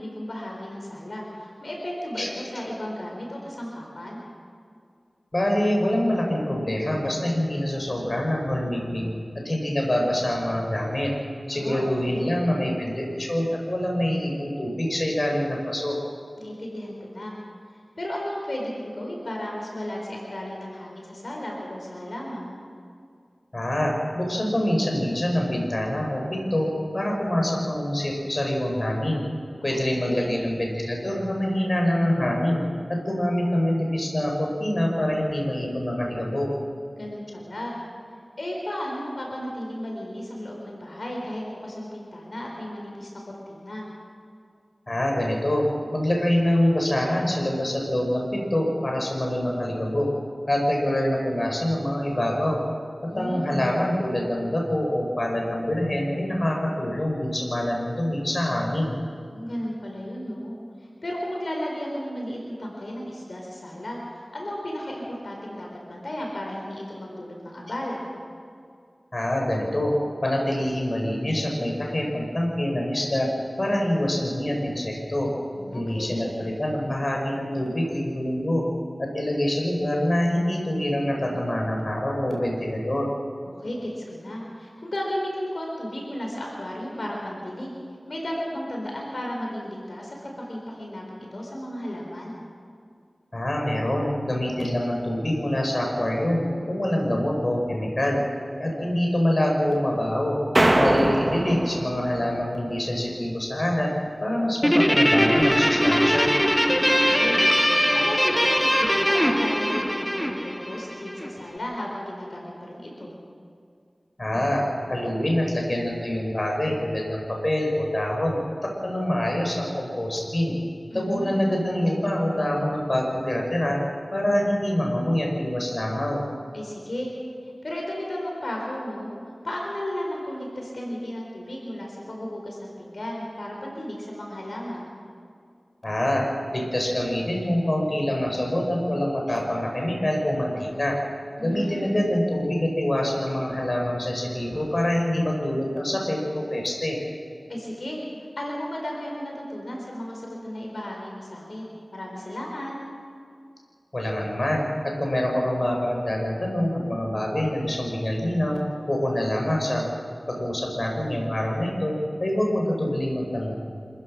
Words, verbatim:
Hindi pong bahagi ng sala. May epekto ba ito sa ibang gamit o kasangkapan? Bale, walang malaking problema basta hindi nasosobra ng hornipig at hindi nababasa ang mga gamit. Ah, Siguraduhin lang okay. na may ventilasyon at walang naiipong tubig sa ilalim ng paso. Naintindihan ko na. Pero ano ang pwede kong gawin para mas balanse ang daloy ng hangin sa sala bukod sa halaman? Ah, buksan paminsan-minsan ang bintana o pinto para pumasok ang sir- sariwang hangin. Pwede rin maglagay Okay. ng ventilador na mahina lang ang hangin at gumamit ng matipis na kortina para hindi maipon ang alikabok. Ganun pala. Eh, paano mapapanatiling malinis ang loob ng bahay kahit bukas ang bintana at may manipis na kortina? Ah, ganito. Maglagay ng basahan sa labas at loob ng pinto para sumalo ng alikabok at regular na punasan ng mga ibabaw. At ang Hmm, halaman tulad ng damo o palad ng birhen ay nakakatulong din sumala ng dumi sa hangin. ganun pala yun, no? Pero kung maglalagay ako ng maliit na tangkay ng isda sa sala, ano ang pinaka-importanting dapat bantayan para hindi ito magdulot ng abala? Ah, ganito. Panatilihing malinis at may takip ang tangke ng isda para iwas dumi at insekto. Linisin Okay. at palitan ang bahagi ng tubig linggo-linggo at ilagay sa lugar na hindi tulirang natatama ng araw o ventilador. Okay, gets ko na. Kung gagamitin ko ang tubig mula sa aquarium para pandilig, may dapat bang tandaan para maging ligtas at kapaki-pakinabang ito sa mga halaman? Ah, meron. Gamitin lang ang tubig mula sa aquarium kung walang gamot o kemikal at hindi ito malabo o mabaho. Palilig sa mga halamang hindi sensitibo sa alat para mas mapagkunahan ng sustansya. Okay. Ano ang pinaka-epektibo para hindi lumaki ang virus seed sa sala habang ginagamit pa rin ito? Ah, haluin at lagyan ng tuyong bagay tulad ng papel o dahon at takpan ng maayos ang compost bin. Tabunan Mhm. agad ng lupa o dahon ng bagong tira-tira para hindi mangamoy at iwas langaw. Eh sige. Pero ito may tanong pa ako, no? Paano nalalaman kung ligtas gamitin ang tubig mula sa paghuhugas ng pinggan para pandilig sa mga halaman? Ah, ligtas gamitin kung kaunti lang ang sabon at walang matapang na kemikal o mantika. Gamitin Hmm. agad ang tubig at iwasan ang mga halamang sensitibo para hindi magdulot ng sakit o peste. Eh sige. Alam mo, madami akong natutunan sa mga sagot na naibahagi mo sa akin. Maraming salamat. Walang anuman, at kung meron ka pang mga karagdagang tanong at mga bagay na gustong bigyan linaw, ukol na lamang sa pag-uusap natin ngayong araw na ito, ay huwag magkatubiling magtanong.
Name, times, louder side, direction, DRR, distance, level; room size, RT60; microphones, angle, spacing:
voice 1, 0.0-4.2 11.5-12.4 16.4-17.3 18.0-22.5 29.6-30.3 37.0-37.8 38.4-43.1 43.5-43.9 53.0-53.6 59.3-68.0 75.5-76.3 83.4-87.7 88.1-92.3 101.4-101.6 106.7-107.4 107.9-113.2 120.9-121.5 126.5-127.1 127.6-129.1 129.4-134.9 141.4-142.0 147.5-148.0 148.4-152.7, left 1 dB, 70° left, -1 dB, 4.8 m, -34 dB
voice 2, 2.2-2.5 5.3-11.1 11.5-12.9 13.2-16.0 23.5-29.2 29.6-32.6 32.9-36.5 44.9-45.6 45.9-50.1 50.5-52.6 53.0-59.0 69.1-69.9 70.2-73.3 73.6-75.3 75.7-78.6 79.0-83.1 93.3-98.2 98.6-100.4 100.8-103.9 104.2-106.3 114.2-114.6 114.9-118.4 118.8-120.5 120.9-123.8 124.1-126.3 135.8-136.2 136.5-141.0 141.4-147.0 153.9-158.6 158.9-159.9 160.3-163.6, left 1 dB, 45° left, 0 dB, 5.2 m, -25 dB
sound 1, 100.5-102.5, right 1 dB, 30° right, 1.0 m, -22 dB
Guitar, 104.6-111.3, equal, ahead, 0.8 m, -21 dB
27.0 x 15.0 x 6.5 m, 2.2 s
wide cardioid pair, 45°, 0 cm